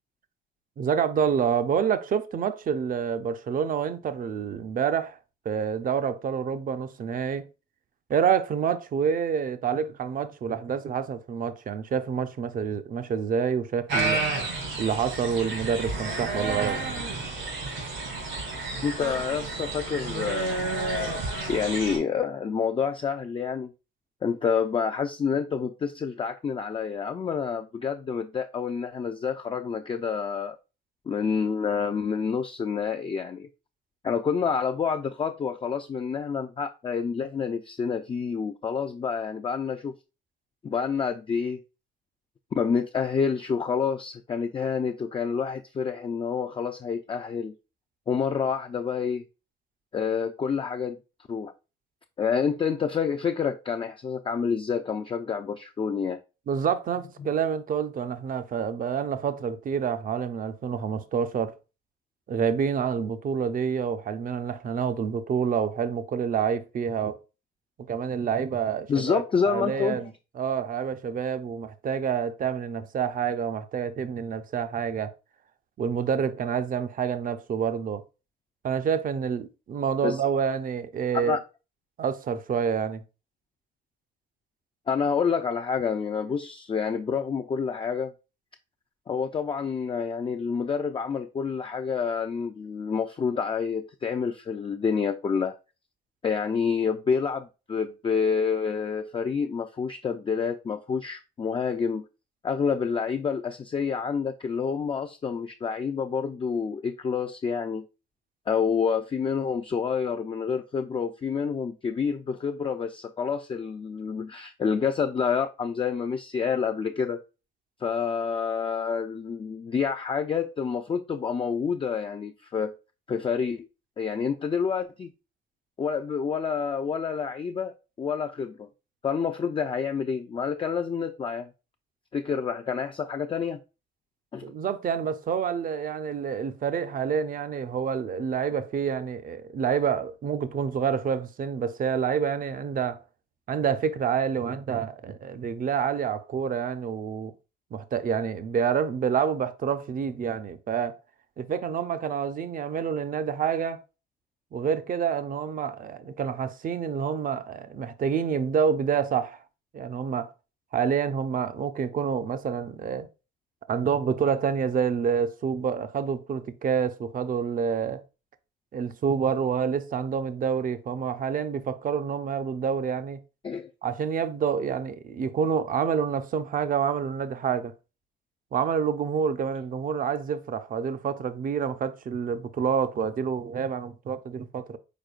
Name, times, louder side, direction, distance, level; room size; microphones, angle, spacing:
voice 1, 0.8-5.2 5.5-7.4 8.1-14.2 14.8-16.8 56.5-61.5 62.3-67.2 67.9-70.1 70.4-75.1 75.8-78.0 78.6-81.4 82.0-83.0 134.4-143.0 143.5-147.3 147.7-150.9 151.4-153.8 154.5-159.4 159.7-160.3 160.7-163.1 163.7-168.0 168.7-173.2 173.8-177.7 178.5-184.8, right 7 dB, 45° right, 0.5 m, -27 dB
sound 1, 13.9-22.0, right 3 dB, 85° right, 2.7 m, -30 dB
voice 2, 18.8-20.6 21.0-21.1 21.5-23.7 24.2-30.6 31.1-33.5 34.0-40.0 40.6-41.6 42.5-47.5 48.1-49.2 49.9-51.0 51.3-51.5 52.2-56.2 57.2-57.3 68.9-70.0 80.0-80.2 81.1-81.4 84.9-88.1 89.1-95.6 96.2-102.0 102.4-107.9 108.5-117.2 117.8-122.7 123.1-123.7 124.0-125.1 125.8-128.7 129.0-131.5 132.1-133.6 134.3-134.5 173.4-173.7, left 6 dB, 25° left, 0.3 m, -28 dB
5.1 x 4.3 x 2.4 m
cardioid pair, 90°, 20 cm